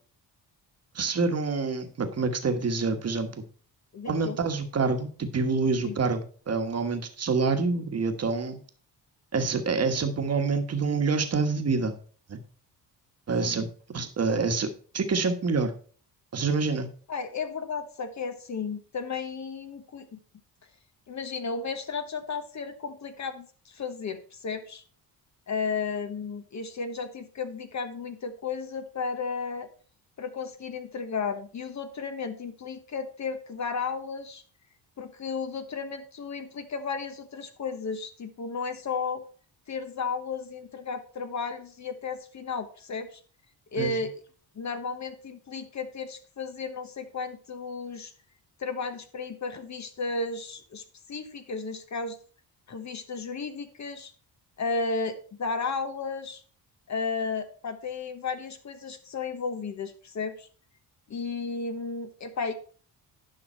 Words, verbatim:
Receber um. Como é que se deve dizer? Por exemplo, Desculpa. aumentares o cargo, tipo, evoluís o cargo, é um aumento de salário e então é, se- é sempre um aumento de um melhor estado de vida, né? É Sim. sempre, é se- ficas sempre melhor. Ou seja, imagina, Ai, é verdade, só que é assim, também, cu- imagina, o mestrado já está a ser complicado de fazer, percebes? Um, este ano já tive que abdicar de muita coisa para, para conseguir entregar. E o doutoramento implica ter que dar aulas, porque o doutoramento implica várias outras coisas, tipo, não é só teres aulas e entregar trabalhos e até se final, percebes? sim, Eh, Normalmente implica teres que fazer não sei quantos trabalhos para ir para revistas específicas, neste caso revistas jurídicas, uh, dar aulas, uh, pá, tem várias coisas que são envolvidas, percebes? E, epá,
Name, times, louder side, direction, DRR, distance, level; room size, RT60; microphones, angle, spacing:
voice 1, 0.9-3.4 4.0-8.6 9.3-11.9 12.3-12.4 13.3-15.7 16.3-16.9 43.8-43.9, right 4 dB, 35° right, 7 dB, 1.3 m, -27 dB
voice 2, 3.9-4.4 5.8-6.0 13.4-13.5 17.1-20.2 21.1-24.8 25.5-29.7 30.2-34.4 35.0-39.2 39.7-43.2 43.7-44.2 44.5-48.1 48.6-52.2 52.7-54.1 54.6-56.4 56.9-60.5 61.1-62.5, left 4 dB, 40° left, 10 dB, 1.1 m, -34 dB
10.5 x 5.7 x 4.4 m, 0.43 s
cardioid pair, 110°, 41 cm